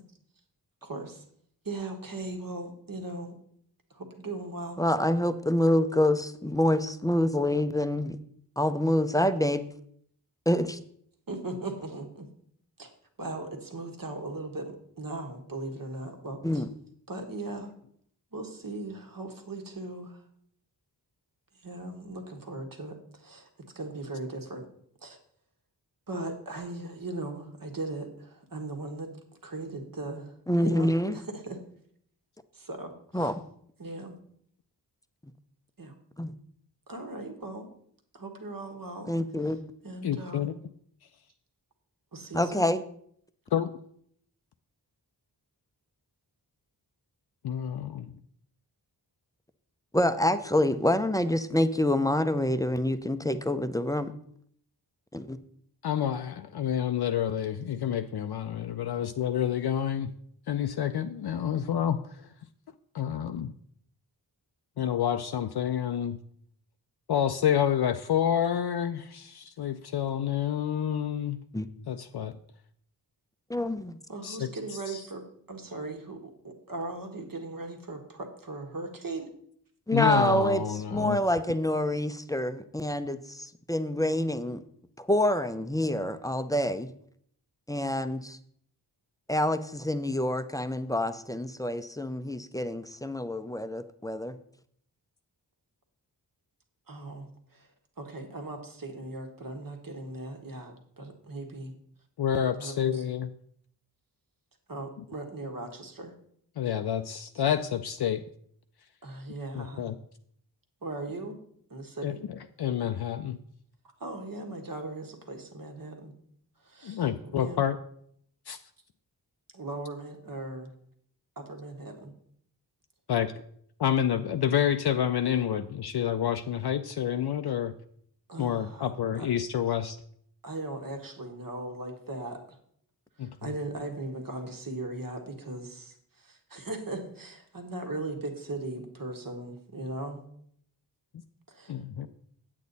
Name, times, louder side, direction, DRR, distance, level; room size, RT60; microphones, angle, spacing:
voice 1, 0.8-1.2 1.6-3.4 3.9-4.8 11.3-12.3 12.8-12.9 13.2-16.6 17.1-17.7 18.3-20.2 21.6-23.5 23.7-24.7 25.0-25.2 26.1-29.1 29.4-31.6 32.5-33.3 33.8-34.2 35.8-36.0 36.9-37.7 38.1-39.1 39.8-40.5 42.1-42.7 74.1-79.3 96.9-97.7 98.0-101.7 102.6-103.0 104.7-106.1 109.0-109.8 110.8-111.4 111.7-112.2 114.0-116.1 116.6-117.6 119.5-120.7 121.4-122.1 128.3-129.3 130.4-132.6 133.2-140.3 141.5-141.8, right 2 dB, 50° right, 4 dB, 1.6 m, -38 dB
voice 2, 4.8-8.2 8.6-9.6 10.5-10.8 16.4-16.7 30.5-31.2 33.1-33.4 36.2-36.3 39.1-39.6 42.3-42.8 49.9-54.1 55.1-55.4 71.5-71.7 73.5-74.0 79.9-80.6 80.9-84.6 85.0-86.9 87.7-88.4 89.3-94.4, left 1 dB, 10° left, 10 dB, 0.5 m, -27 dB
voice 3, 40.0-40.5 43.5-43.7 47.4-48.1 55.8-60.1 60.5-62.3 62.9-63.5 64.8-66.2 67.1-71.4 71.9-72.3 74.2-74.5 74.9-75.0 79.9-81.2 102.2-103.3 106.6-108.2 109.5-109.9 112.0-113.4 116.8-117.8 118.5-118.6 123.1-123.3 123.8-127.7 128.4-130.0 133.2-133.5 141.7-142.1, left 9 dB, 65° left, 7 dB, 0.5 m, -28 dB
8.4 x 8.4 x 4.0 m, 0.66 s
wide cardioid pair, 90°, 42 cm